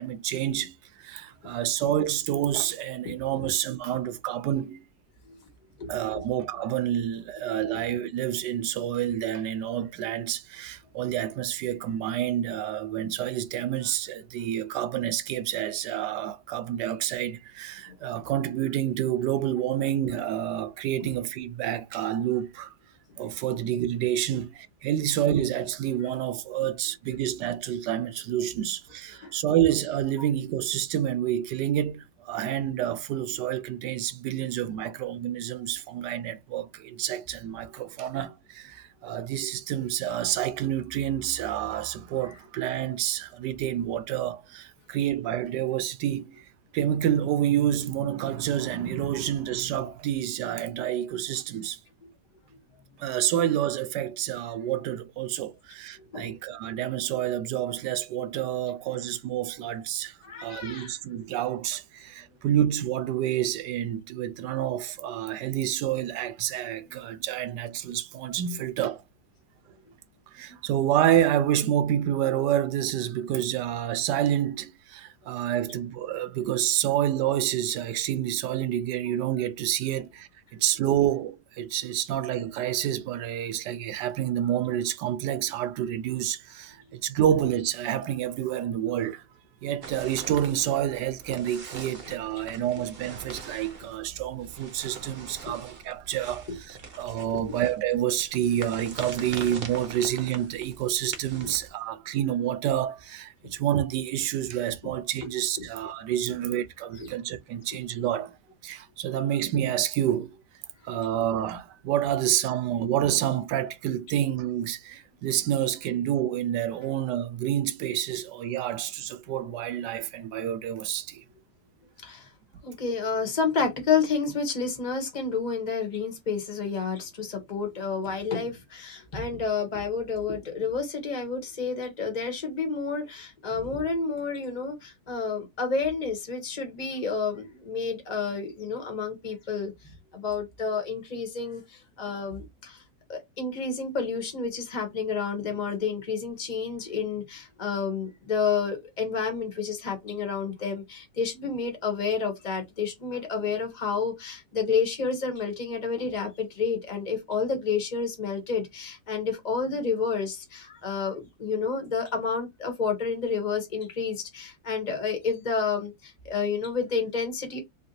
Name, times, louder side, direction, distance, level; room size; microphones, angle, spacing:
voice 1, 0.0-4.9 5.9-22.7 23.2-51.8 53.0-69.0 70.3-89.2 89.6-108.3 108.6-110.3 110.8-121.2, right 11 dB, 80° right, 1.2 m, -28 dB
voice 2, 5.8-6.2 29.2-29.3 39.1-39.2 56.1-56.3 60.2-60.9 66.9-67.0 95.5-95.6 96.5-96.6 97.3-97.5 105.2-105.3 106.3-106.5 122.0-122.3 122.6-142.8 143.1-167.6, left 5 dB, 25° left, 1.3 m, -30 dB
sound 1, 89.8-101.7, right 5 dB, 45° right, 0.9 m, -42 dB
3.5 x 3.4 x 2.7 m
omnidirectional pair, 1.9 m